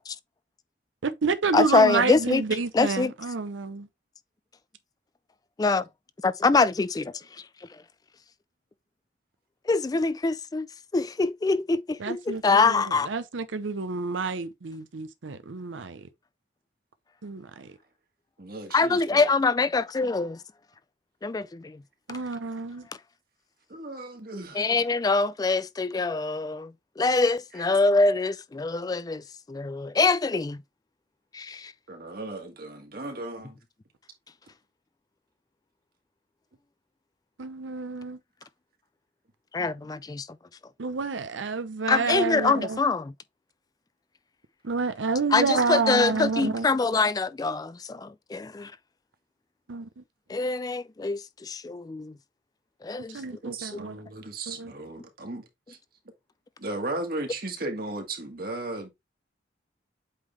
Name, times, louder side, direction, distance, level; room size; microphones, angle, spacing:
voice 1, 1.0-3.9 12.0-16.1 17.2-17.7 22.1-22.9 37.4-38.2 40.8-42.8 44.6-46.7 49.7-49.9 53.1-54.0 54.5-54.7, right 4 dB, 90° right, 0.7 m, -29 dB
voice 2, 1.5-2.4 2.7-3.1 5.6-5.8 6.2-7.1 9.7-10.7 10.9-13.1 18.7-20.4 21.2-21.8 24.5-29.2 29.5-30.6 31.3-31.7 39.5-40.3 41.9-43.1 45.3-48.7 50.3-52.1 52.8-53.2, left 3 dB, 20° left, 0.3 m, -24 dB
voice 3, 18.4-19.2 23.7-24.7 27.5-27.6 31.9-33.6 39.6-39.7 53.4-55.8 56.6-58.9, right 2 dB, 50° right, 2.0 m, -36 dB
8.2 x 3.7 x 3.2 m
head